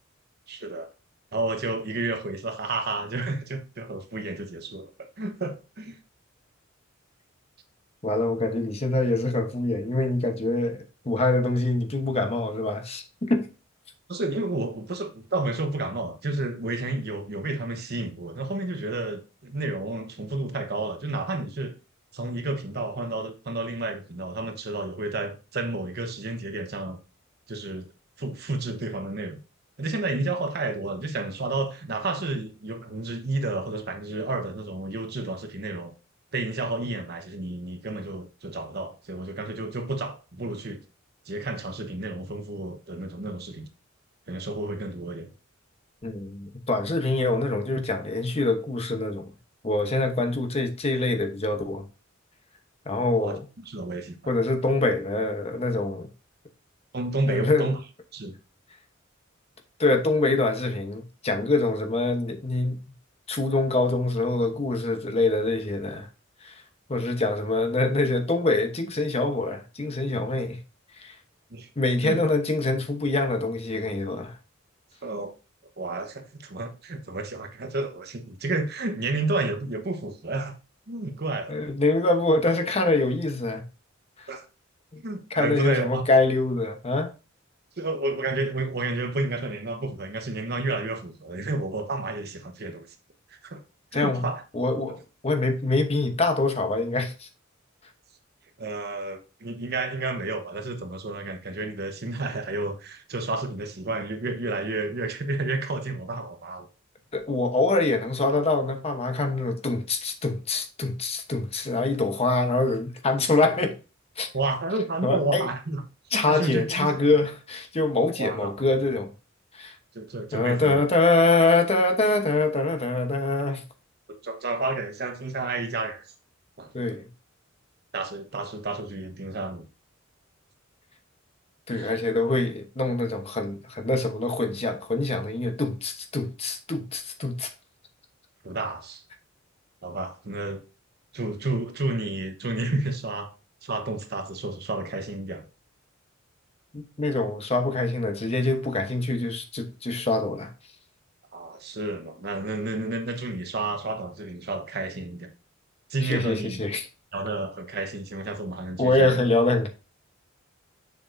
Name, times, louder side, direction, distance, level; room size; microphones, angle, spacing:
voice 1, 0.5-0.9 1.3-6.0 14.1-21.7 22.1-27.0 27.5-27.9 28.2-29.4 29.8-35.9 36.3-40.8 41.3-43.7 44.3-45.3 53.2-53.4 53.7-54.2 56.9-57.8 58.1-58.3 71.5-71.7 72.0-72.2 75.0-75.3 75.8-80.5 80.9-81.6 84.3-84.4 85.0-86.0 87.8-92.9 93.4-93.6 93.9-94.4 98.6-106.7 114.3-115.8 116.1-117.1 118.2-118.5 119.9-120.8 124.2-126.0 126.6-126.9 127.9-129.7 131.7-131.9 138.4-139.0 139.8-140.6 141.1-143.3 143.6-145.4 151.3-155.3 155.9-156.6 157.1-159.2, right 2 dB, 55° right, 1.0 m, -31 dB
voice 2, 8.0-13.5 46.0-49.3 49.6-51.8 52.9-53.5 54.3-56.1 57.3-57.8 59.8-62.8 63.3-66.1 66.4-66.5 66.9-70.6 71.0-71.1 71.8-74.4 81.5-83.6 84.9-85.0 85.3-87.1 93.9-94.3 94.5-97.3 107.1-113.8 114.2-114.3 115.0-115.5 116.1-119.1 119.5-119.8 120.3-123.6 126.7-127.1 131.7-137.5 146.7-150.5 156.0-156.9 158.8-159.7, left 2 dB, 30° left, 1.0 m, -25 dB
7.1 x 6.1 x 2.6 m
head